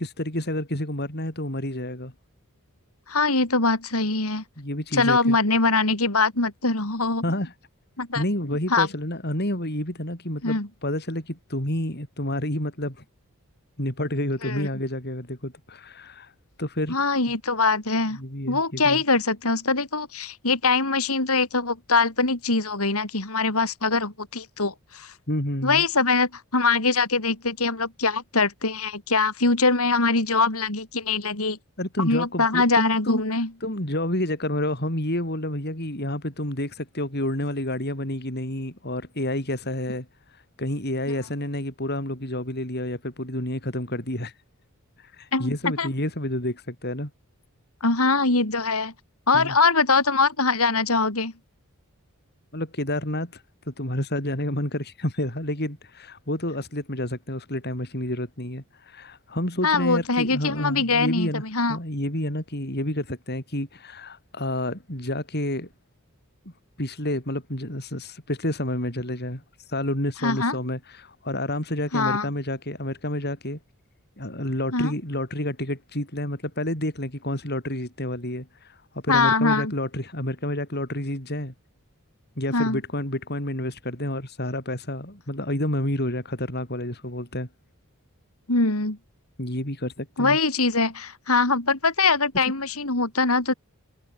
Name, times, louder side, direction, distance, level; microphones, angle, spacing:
voice 1, 0.0-2.1 4.6-5.4 7.2-7.5 8.1-13.0 13.8-16.3 16.6-17.0 18.1-19.0 25.3-25.8 31.8-33.2 33.6-40.1 40.3-44.3 45.0-47.1 49.3-49.6 52.5-61.4 61.7-65.7 66.8-69.4 69.7-73.6 74.2-81.5 82.4-87.5 89.4-90.4, left 1 dB, 45° left, 7.3 m, -29 dB
voice 2, 3.1-4.4 4.9-7.2 8.0-8.2 8.7-8.9 10.4-10.7 14.4-14.7 16.9-18.2 18.5-25.1 25.6-31.6 32.0-33.5 45.3-45.9 47.8-48.9 49.3-51.3 59.6-61.8 70.2-70.6 71.9-72.3 74.7-74.9 79.1-79.7 82.5-82.8 88.5-89.0 90.2-93.5, left 3 dB, 75° left, 4.4 m, -23 dB
head